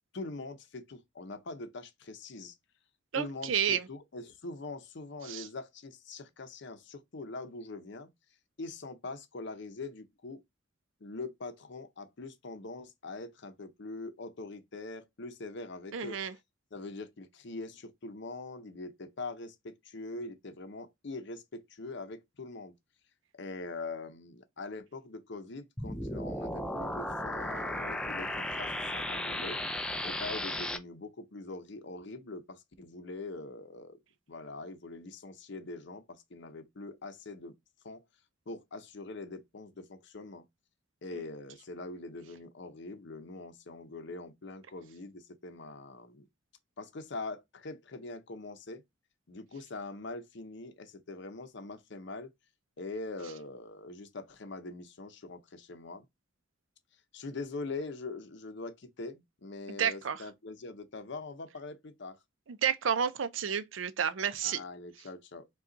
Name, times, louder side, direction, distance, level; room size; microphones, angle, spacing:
voice 1, 0.1-2.5 3.1-8.1 8.6-10.4 11.0-16.2 16.7-22.7 23.3-29.6 30.0-34.0 34.3-37.6 37.8-38.0 38.5-40.4 41.0-46.3 46.8-48.8 49.3-52.3 52.8-56.1 57.1-62.2 64.4-65.5, left 3 dB, 60° left, 0.7 m, -43 dB
voice 2, 3.1-3.9 5.3-5.5 15.9-16.3 41.1-41.2 59.8-60.2 62.6-64.6, right 7 dB, 70° right, 0.5 m, -30 dB
sound 1, 25.8-30.8, left 1 dB, 5° left, 0.4 m, -35 dB
5.1 x 2.3 x 3.9 m
head